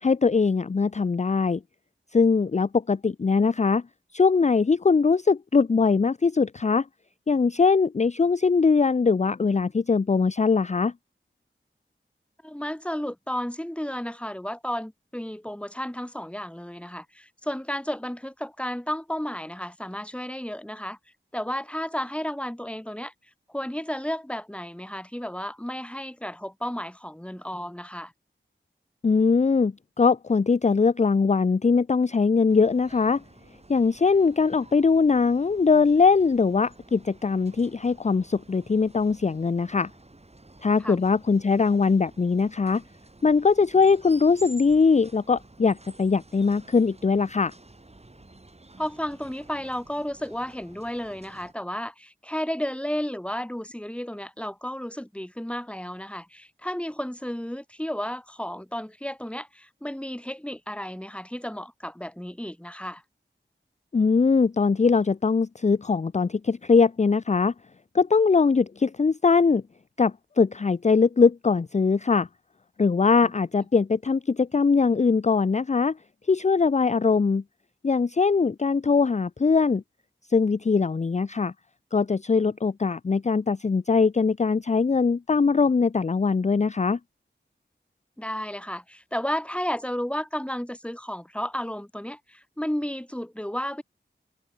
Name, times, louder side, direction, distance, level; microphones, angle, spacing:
voice 1, 0.0-1.6 2.1-3.8 4.1-6.9 7.3-10.9 29.0-33.2 33.7-39.9 40.6-42.8 43.2-47.5 63.9-67.5 67.9-69.6 70.0-72.3 72.8-76.0 76.3-77.4 77.8-79.8 80.3-81.5 81.9-87.0, left 4 dB, 35° left, 0.5 m, -21 dB
voice 2, 12.4-21.0 21.3-23.1 23.5-28.1 40.8-41.0 48.8-63.0 73.2-73.3 88.2-93.8, equal, 5° left, 1.6 m, -33 dB
sound 1, 32.5-51.5, right 2 dB, 30° right, 2.6 m, -51 dB
wide cardioid pair, 55°, 20 cm